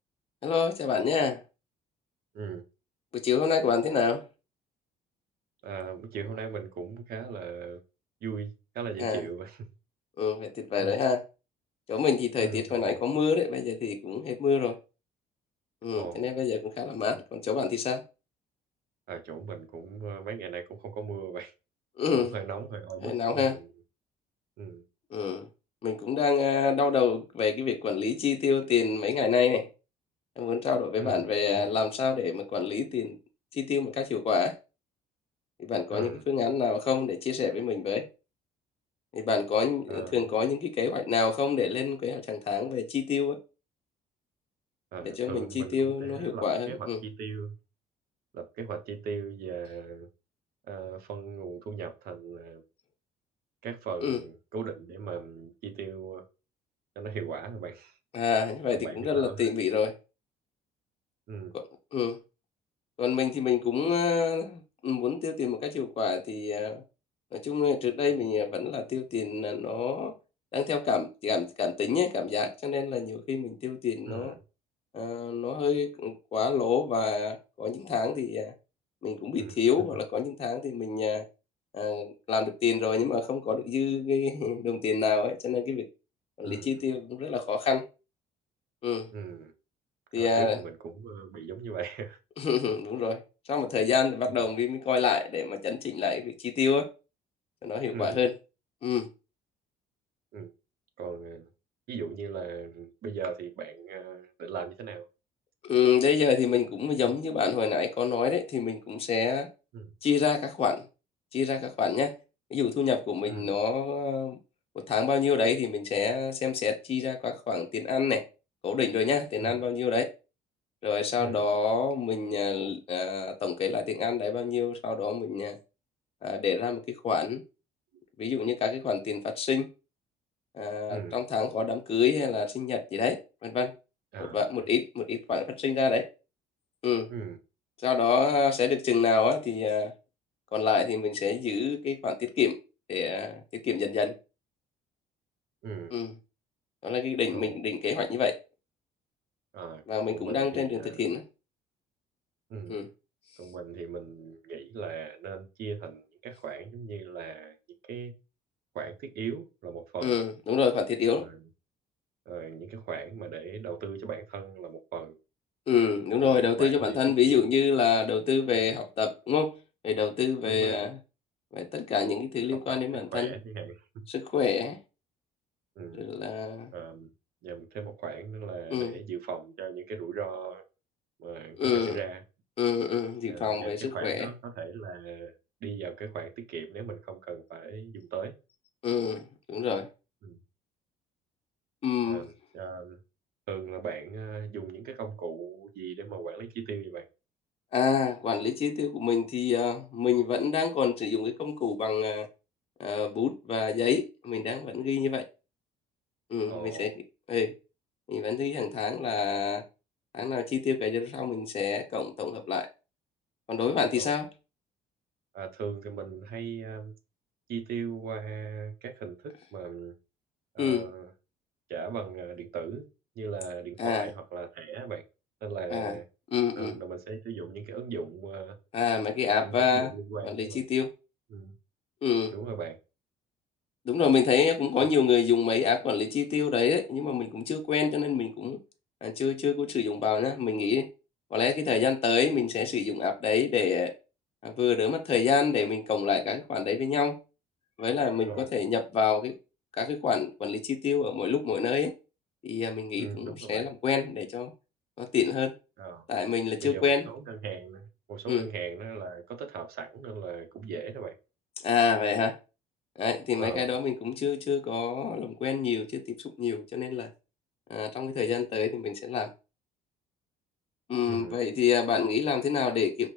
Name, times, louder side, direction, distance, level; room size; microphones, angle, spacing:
voice 1, 0.4-1.4 3.1-4.2 9.0-9.2 10.2-11.2 11.9-14.8 15.8-18.0 22.0-22.3 23.0-23.6 25.1-25.5 25.8-29.7 30.4-33.2 33.5-34.5 35.6-38.1 39.1-43.4 45.0-47.0 54.0-54.2 58.1-59.9 61.9-62.2 63.0-66.8 67.3-70.1 70.5-74.3 74.9-78.5 79.0-81.2 81.7-85.8 86.4-87.8 88.8-89.1 90.1-90.6 92.4-93.2 93.5-96.9 97.6-98.3 98.8-99.1 105.6-109.5 110.0-110.8 111.3-112.1 112.5-114.4 114.8-118.2 118.6-120.1 120.8-125.6 126.2-127.4 128.2-129.7 130.5-133.7 134.3-136.1 136.8-137.1 137.8-139.9 140.5-142.6 142.9-143.3 143.6-144.2 145.9-146.1 146.8-148.4 149.9-151.2 152.7-152.9 160.0-161.2 165.7-169.5 169.8-171.0 171.5-173.3 174.1-174.8 176.0-176.7 178.7-178.9 181.6-182.0 182.6-184.3 188.8-189.2 189.5-189.9 191.8-192.2 197.7-202.3 202.8-205.2 206.3-206.9 207.3-207.5 208.1-209.6 210.1-212.7 213.5-214.3 220.6-220.9 223.8-224.1 225.7-225.9 226.3-226.7 228.7-229.9 230.2-230.9 232.0-232.3 233.9-238.6 239.0-240.9 241.3-243.9 244.4-247.2 247.8-249.3 249.8-251.9 252.4-254.5 255.0-255.5 256.1-257.0 258.3-258.5 261.6-262.4 263.0-267.1 267.7-269.3 270.9-273.1, left 6 dB, 35° left, 0.6 m, -27 dB
voice 2, 5.6-7.8 8.2-9.6 10.8-10.9 12.4-13.0 16.0-16.4 19.1-21.5 22.2-23.7 24.6-24.8 31.0-31.7 35.9-36.2 39.9-40.3 44.9-47.6 48.3-50.1 50.7-52.6 53.6-56.2 57.0-58.0 58.7-59.5 61.3-61.6 74.1-74.4 79.4-79.7 86.4-86.8 89.1-89.5 90.2-92.2 94.3-94.4 97.9-98.2 100.3-100.5 101.0-101.5 101.9-105.1 109.7-109.9 113.3-113.6 119.4-119.6 121.2-121.4 130.9-131.2 134.1-134.5 137.1-137.4 145.6-145.9 147.3-147.6 149.5-149.8 150.1-151.1 152.5-152.8 153.4-157.6 157.8-158.1 158.7-160.2 161.1-161.5 162.3-165.2 166.2-167.5 170.5-170.8 172.5-172.8 173.1-174.1 175.8-176.1 176.7-177.1 177.4-180.6 181.2-182.2 183.3-188.3 190.2-190.4 192.0-193.0 193.5-197.0 206.5-207.0 214.0-214.2 215.3-216.9 217.5-219.9 220.5-221.1 221.7-222.9 223.2-225.0 225.4-226.0 226.6-228.6 229.4-230.7 231.3-231.6 232.3-232.8 248.3-248.5 253.0-253.7 255.8-256.1 256.6-261.1 263.4-263.7 271.1-271.4, right 6 dB, 65° right, 0.6 m, -39 dB
5.0 x 2.1 x 3.1 m
cardioid pair, 110°, 17 cm